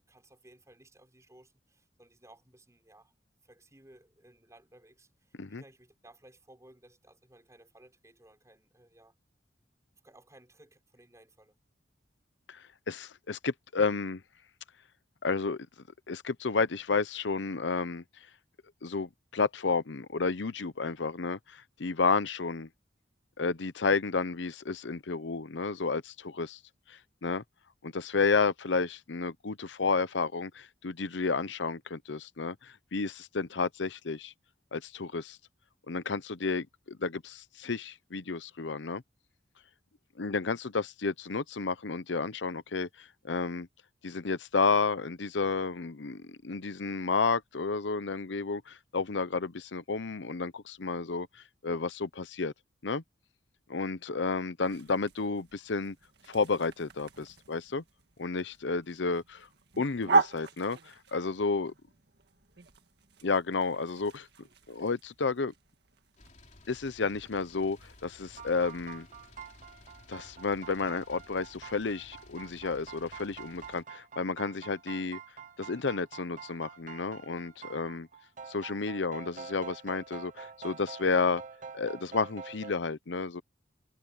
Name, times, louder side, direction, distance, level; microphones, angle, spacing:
voice 1, 0.0-3.1 3.4-9.1 10.0-11.6, right 1 dB, 15° right, 6.1 m, -58 dB
voice 2, 12.5-14.2 15.2-15.7 16.1-18.0 18.8-22.7 23.4-26.6 26.9-27.4 27.8-34.3 34.7-35.4 35.9-39.0 40.2-43.7 44.0-52.5 52.8-53.0 53.7-56.0 56.3-57.8 58.2-59.5 59.8-61.7 63.2-64.3 64.7-65.5 66.7-69.1 70.1-75.2 75.6-78.1 78.5-81.4 81.7-83.4, left 4 dB, 85° left, 0.8 m, -31 dB
sound 1, 54.6-71.4, right 3 dB, 65° right, 1.9 m, -38 dB
sound 2, 66.2-73.8, left 2 dB, 45° left, 3.1 m, -56 dB
sound 3, 68.3-82.7, right 6 dB, 45° right, 1.0 m, -47 dB
head